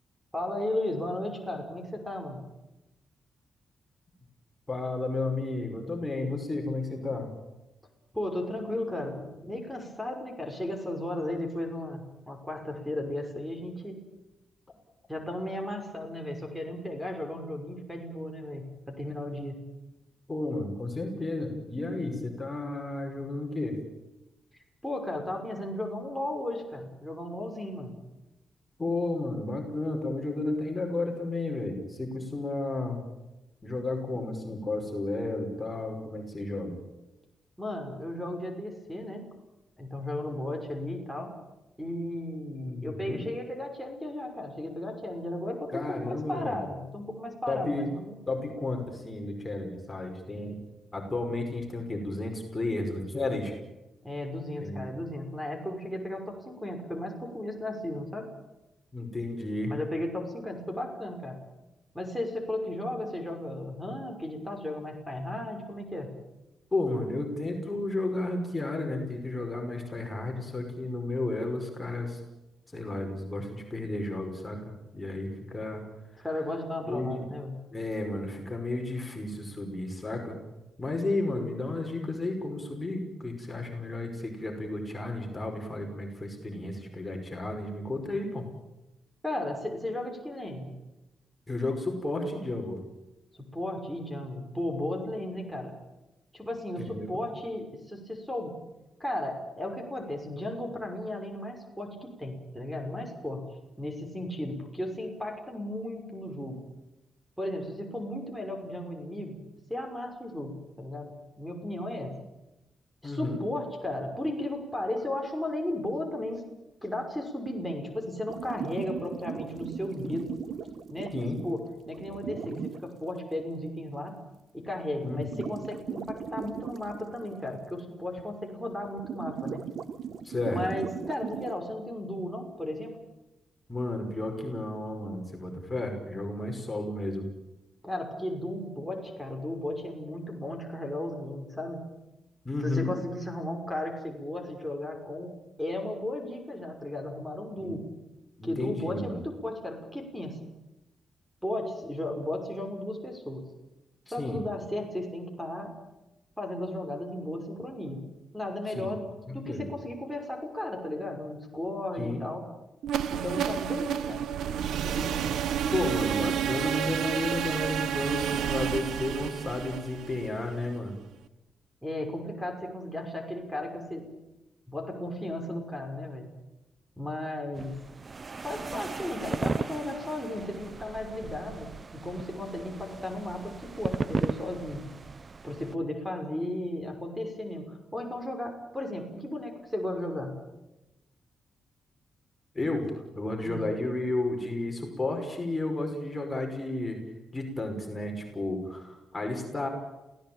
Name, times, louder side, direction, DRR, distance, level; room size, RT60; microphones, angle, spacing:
voice 1, 0.3-2.4 8.1-14.0 15.1-19.6 24.8-27.9 37.6-39.3 39.8-41.3 41.8-48.1 54.0-58.3 59.7-61.4 61.9-66.1 76.2-77.6 89.2-90.7 93.5-95.7 96.3-98.5 99.0-103.4 103.8-106.6 107.4-109.4 109.7-111.1 111.4-112.1 113.0-116.4 116.8-120.4 120.9-124.1 124.5-129.6 130.5-132.9 137.8-141.8 142.6-147.8 148.4-150.4 151.4-153.4 154.1-155.7 156.4-158.0 158.3-159.0 159.3-162.4 163.1-164.2 164.7-165.2 171.8-174.1 174.7-176.3 177.0-177.8 178.4-184.8 185.4-190.3 193.4-193.6, left 1 dB, ahead, 4 dB, 6.0 m, -35 dB
voice 2, 4.7-7.3 20.3-23.8 28.8-33.0 33.6-36.8 42.6-43.2 45.7-46.6 47.5-47.9 48.3-50.6 50.9-53.5 54.6-54.8 58.9-59.7 66.7-72.2 72.7-75.8 76.2-76.3 76.8-77.3 77.7-80.4 80.8-88.5 91.5-92.8 96.8-97.2 113.0-113.4 121.1-121.4 125.0-125.5 130.2-130.6 133.7-137.3 142.4-142.9 147.6-147.7 148.4-149.2 154.1-154.4 158.7-158.9 159.3-159.7 162.0-162.2 165.2-165.3 165.7-171.0 192.5-192.9 193.2-197.0 197.3-199.7, left 2 dB, 20° left, 3 dB, 5.5 m, -32 dB
sound 1, 118.3-122.8 124.9-125.0 125.2-127.4 127.7-127.8 128.2-128.3 128.9-131.6, right 7 dB, 65° right, 1.5 m, -38 dB
sound 2, 162.8-170.8, right 9 dB, 90° right, 1.2 m, -30 dB
sound 3, 177.5-185.8, right 4 dB, 35° right, 0.9 m, -36 dB
28.5 x 17.5 x 9.1 m, 0.99 s
cardioid pair, 95°, 0 cm